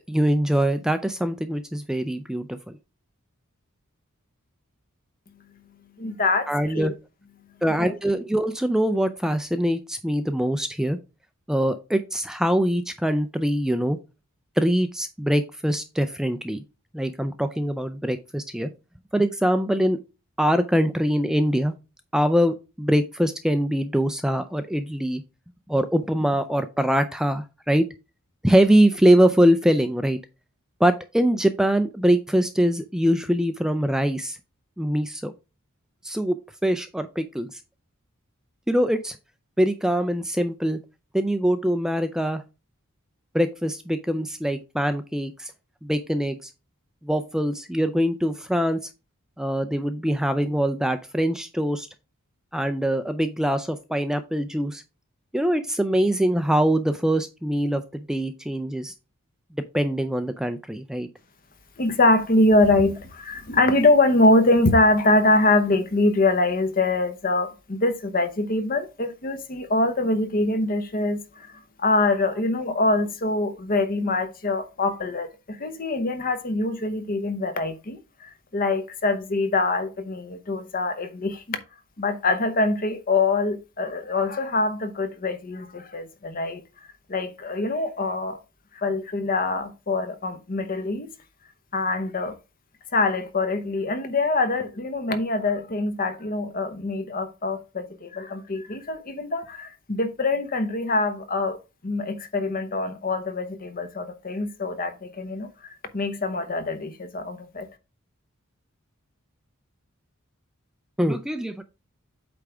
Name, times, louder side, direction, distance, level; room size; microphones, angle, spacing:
voice 1, 0.1-2.6 6.5-6.9 7.6-11.0 11.5-14.0 14.6-16.6 16.9-18.7 19.1-20.0 20.4-21.7 22.1-25.2 25.7-27.9 28.4-30.2 30.8-34.4 34.8-35.3 36.0-37.6 38.7-39.2 39.6-40.8 41.1-42.4 43.3-45.5 45.8-46.5 47.0-48.9 49.4-51.9 52.5-54.8 55.3-58.9 59.7-61.1 111.0-111.6, equal, 5° right, 0.4 m, -23 dB
voice 2, 5.3-6.9 7.4-7.9 61.8-81.6 82.0-86.6 87.1-88.4 88.7-91.1 91.7-92.3 92.9-101.6 101.8-107.7, left 2 dB, 40° left, 0.9 m, -24 dB
8.3 x 3.4 x 4.9 m
head